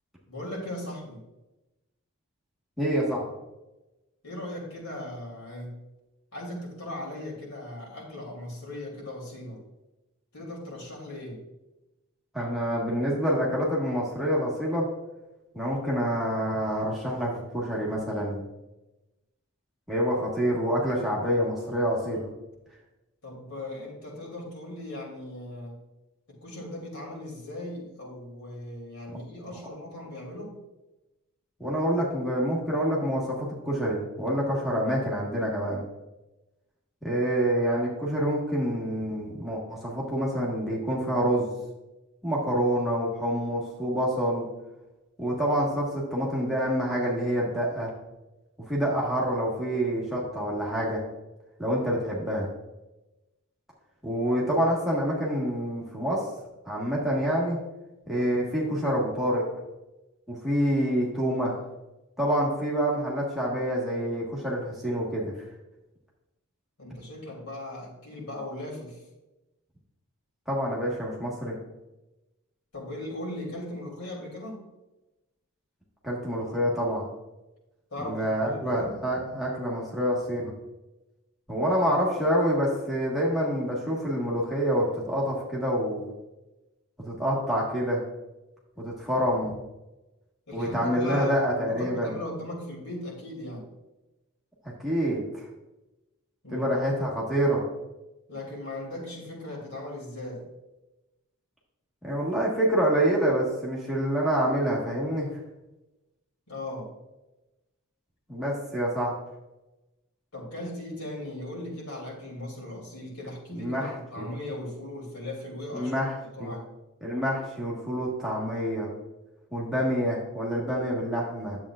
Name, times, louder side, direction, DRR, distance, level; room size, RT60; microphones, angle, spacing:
voice 1, 0.3-1.2 4.2-5.7 6.3-9.6 10.3-11.4 23.2-25.8 26.3-30.5 66.8-69.0 72.7-74.6 77.9-79.0 90.5-93.7 96.4-96.7 98.3-100.5 106.5-106.9 110.3-115.9 116.4-116.7, left 1 dB, 85° left, -2 dB, 3.0 m, -38 dB
voice 2, 2.8-3.3 12.3-14.8 15.5-18.4 19.9-22.3 29.5-29.6 31.6-35.8 37.0-41.5 42.2-44.4 45.2-47.9 48.7-51.0 51.6-52.5 54.0-56.3 56.7-57.6 58.1-59.5 60.3-61.5 62.2-65.3 70.5-71.5 76.0-77.1 78.0-80.5 81.5-86.1 87.0-88.0 88.8-89.6 90.5-92.1 94.8-95.4 96.5-97.6 102.0-105.3 108.3-109.1 113.5-114.3 115.7-116.1 116.4-116.5 117.0-118.9 119.5-121.6, equal, ahead, -5 dB, 1.5 m, -27 dB
10.5 x 7.5 x 2.4 m, 1.0 s
head